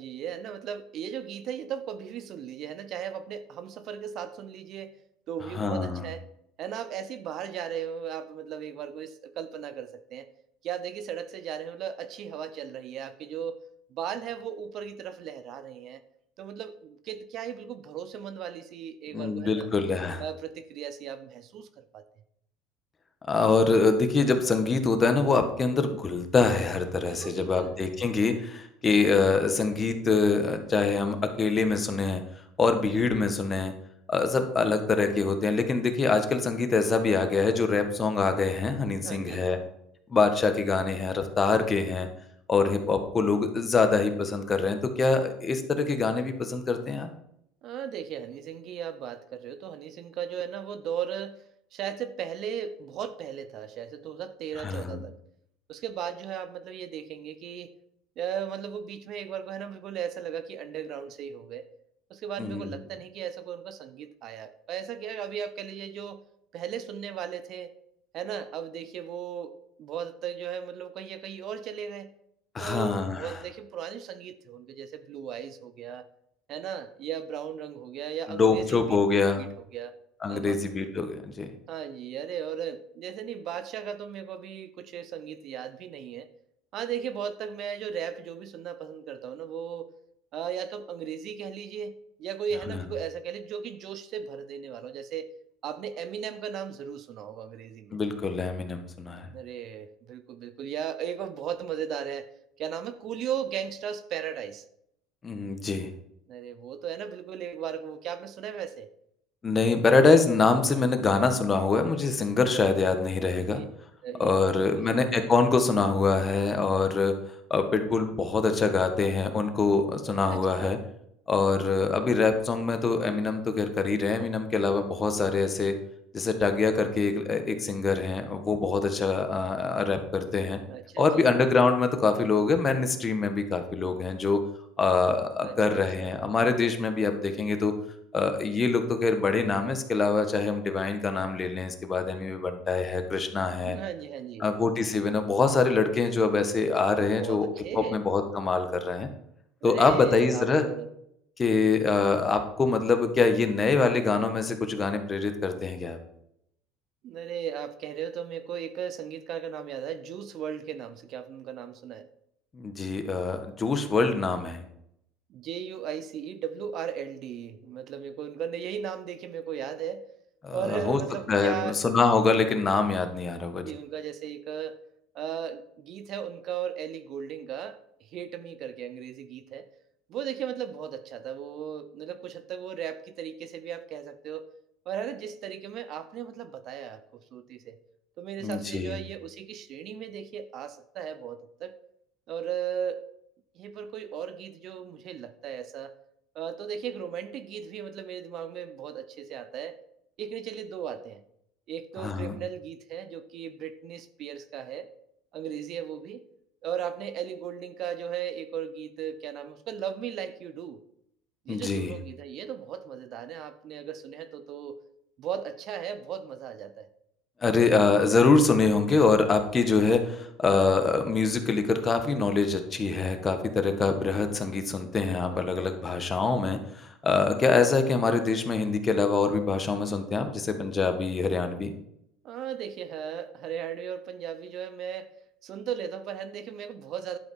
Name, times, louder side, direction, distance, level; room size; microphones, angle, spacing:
voice 1, 0.0-5.0 5.3-6.2 6.6-10.3 10.6-13.6 13.9-16.0 16.4-19.7 20.2-22.0 26.9-27.8 39.0-39.5 47.6-55.2 55.7-57.7 58.2-61.7 62.1-66.2 66.5-67.7 68.1-72.1 72.6-76.1 76.5-79.0 79.4-80.0 80.3-80.6 81.7-86.3 86.7-89.9 90.3-95.3 95.6-98.0 99.3-104.6 106.3-108.9 113.5-113.6 114.0-115.0 120.3-120.8 130.7-131.2 135.4-136.2 143.6-144.5 146.9-148.0 149.6-150.9 157.0-162.1 165.3-170.1 170.5-171.8 173.6-174.8 175.1-179.7 180.1-184.5 184.9-187.8 188.2-191.8 192.3-193.1 193.6-196.0 196.3-199.8 200.2-201.2 201.7-204.9 205.3-206.3 206.6-210.8 211.5-214.8 215.2-216.9 225.2-225.4 232.2-237.2, right 8 dB, 50° right, 0.7 m, -36 dB
voice 2, 5.5-6.0 19.1-20.2 23.3-32.2 32.6-33.7 34.1-39.6 40.1-42.1 42.5-47.1 54.6-55.0 62.4-62.7 72.5-73.2 78.3-79.4 80.2-81.5 92.7-92.8 97.9-99.3 105.2-105.9 109.4-113.6 114.2-117.1 117.5-120.8 121.3-125.7 126.1-130.6 131.0-134.4 134.8-137.7 138.1-143.8 144.4-147.5 147.9-149.1 149.6-150.6 151.4-156.0 162.5-164.6 170.4-171.0 171.3-173.6 188.4-189.0 202.0-202.3 211.5-211.9 217.4-231.7, left 4 dB, 25° left, 1.3 m, -25 dB
11.5 x 5.1 x 5.5 m
cardioid pair, 140°, 0 cm